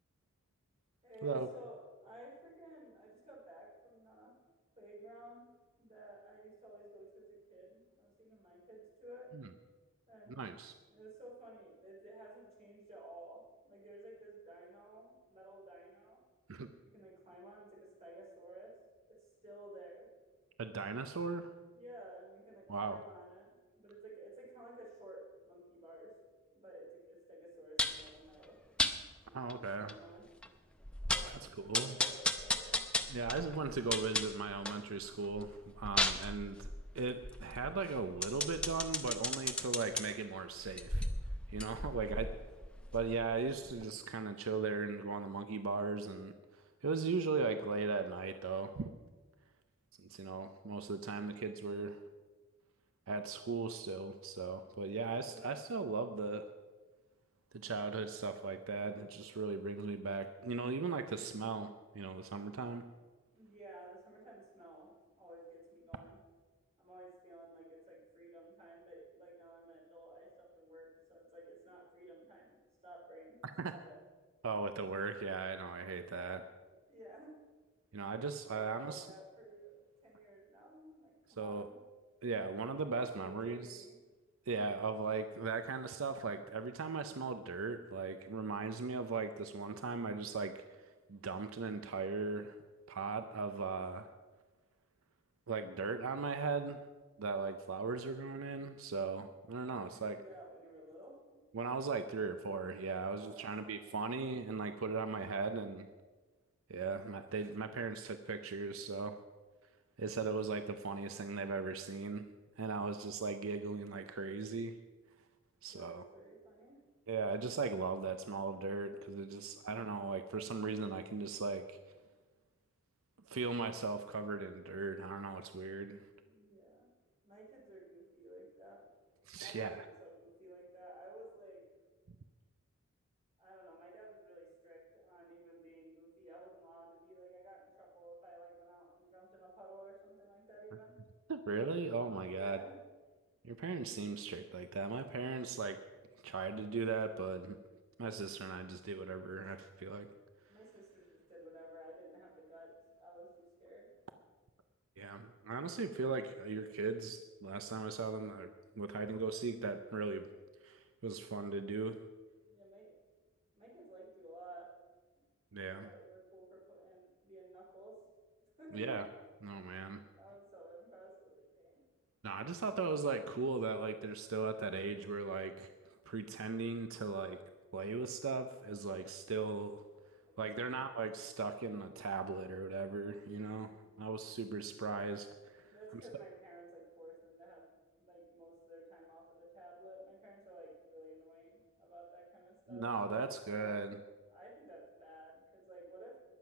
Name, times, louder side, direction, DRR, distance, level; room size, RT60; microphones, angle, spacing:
voice 1, 1.0-4.3 4.8-5.5 5.8-9.3 10.1-10.5 10.9-16.2 16.8-18.7 19.1-20.1 21.7-26.2 26.5-28.6 29.2-30.2 31.1-32.8 41.8-42.5 55.1-55.5 63.3-66.2 66.8-73.4 73.7-74.0 76.0-76.4 76.9-77.3 78.5-81.8 82.9-84.0 99.6-101.4 103.1-104.2 115.7-116.8 126.2-126.9 127.2-128.8 129.4-131.6 133.4-140.9 142.3-142.8 150.5-153.9 162.5-163.0 163.5-164.7 165.1-165.3 165.6-168.0 168.6-169.0 170.1-171.8 180.2-180.9 183.5-183.9 185.7-193.8 194.3-196.2, right 1 dB, 30° right, -4 dB, 5.0 m, -55 dB
voice 2, 10.4-10.7 16.5-16.7 20.6-21.5 22.7-23.0 29.3-29.9 31.2-32.0 33.1-41.1 41.5-42.3 42.9-48.9 50.0-52.0 53.1-56.4 57.6-62.8 73.6-73.7 74.4-76.4 77.9-79.1 81.4-81.7 82.2-83.8 84.5-92.6 92.9-94.1 95.5-96.9 97.2-100.2 101.5-105.9 106.7-109.2 110.0-112.3 112.6-114.7 115.6-116.0 117.1-121.8 123.3-126.0 129.3-129.8 141.3-142.6 143.4-145.8 146.2-147.6 148.0-150.1 155.0-158.5 158.8-160.3 160.6-162.0 165.5-165.9 168.7-169.1 169.4-170.0 172.2-177.4 177.7-179.8 180.4-185.7 192.7-194.0, right 4 dB, 70° right, 9 dB, 0.6 m, -38 dB
sound 1, 27.8-28.1 28.8-28.9 29.5-29.6 29.9-30.0 30.4-30.5 30.8-31.4 31.7-34.8 35.2-40.0 40.6-43.3 43.7-43.8, left 1 dB, 5° left, 0.6 m, -35 dB
21.0 x 8.0 x 5.8 m, 1.3 s
head